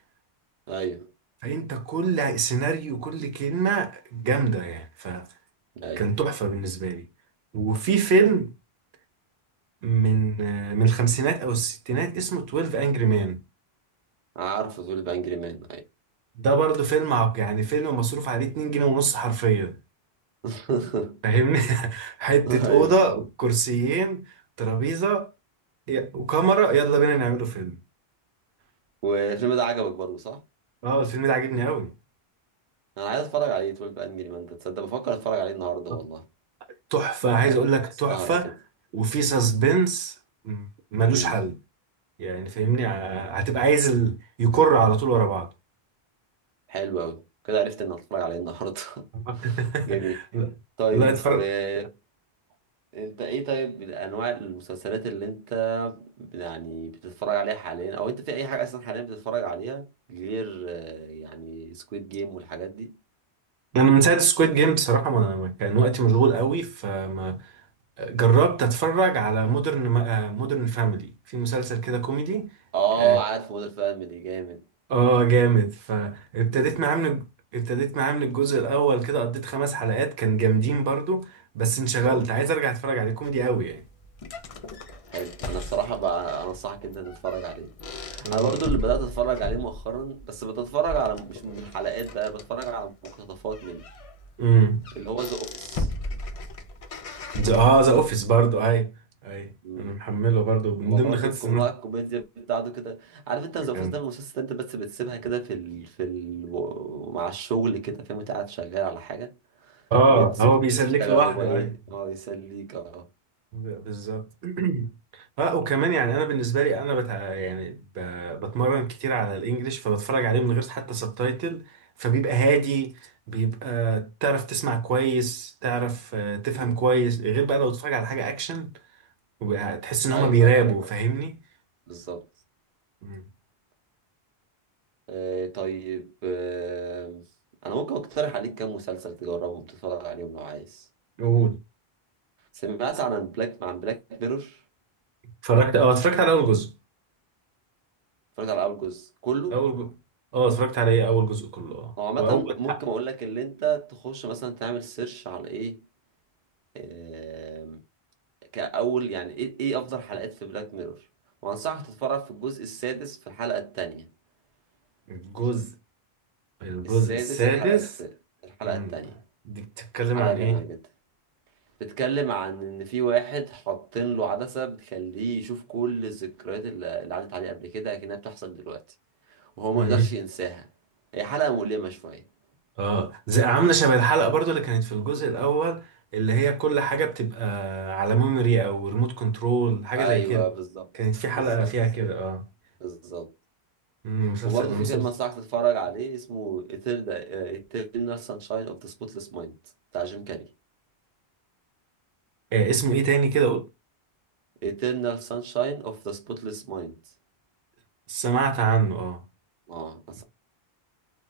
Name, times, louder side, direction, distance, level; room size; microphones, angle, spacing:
voice 1, 0.7-1.1 5.8-6.0 14.4-15.8 20.4-21.2 22.5-22.9 29.0-30.4 33.0-36.2 37.4-37.6 38.1-38.4 41.1-41.4 46.7-49.1 49.3-50.1 50.8-51.9 52.9-62.9 72.7-74.6 76.5-76.8 82.0-82.2 85.1-93.8 95.0-95.9 99.6-99.9 100.9-109.3 109.7-109.8 110.1-110.5 111.0-113.1 126.5-126.8 130.1-130.7 131.9-132.2 135.1-137.2 137.6-140.8 142.5-144.6 148.4-149.6 152.0-155.8 156.7-157.8 158.5-161.0 161.4-164.1 166.8-168.1 168.4-169.2 170.1-170.8 171.8-178.8 179.6-180.7 181.1-182.2 189.9-190.9 191.3-191.7 192.8-193.3 194.4-199.5 199.9-200.5 204.6-207.0 209.7-210.2, right 7 dB, 55° right, 0.7 m, -30 dB
voice 2, 1.4-5.3 6.0-7.1 7.5-8.5 9.8-13.4 16.4-19.8 21.2-24.3 24.6-25.3 25.9-27.8 30.8-31.9 36.9-38.5 38.9-40.1 40.4-41.6 42.2-45.5 49.3-50.5 50.9-51.4 63.7-67.5 68.0-72.5 73.0-73.2 74.9-77.3 77.5-83.8 88.2-88.6 94.4-94.9 97.4-98.9 99.2-99.5 99.8-101.7 103.7-103.9 109.9-111.7 113.5-121.6 122.0-122.9 123.3-128.7 129.4-131.4 133.0-133.2 141.2-141.6 145.4-146.7 149.5-149.9 150.3-151.9 152.2-152.8 165.1-165.7 166.6-167.9 168.6-168.9 169.5-170.6 179.8-180.1 182.8-185.9 186.1-190.4 191.0-192.5 194.0-195.0 202.5-203.7 208.1-209.2, right 5 dB, 85° right, 0.8 m, -23 dB
sound 1, 83.2-98.2, left 2 dB, 55° left, 0.4 m, -36 dB
2.3 x 2.2 x 3.9 m
omnidirectional pair, 1.1 m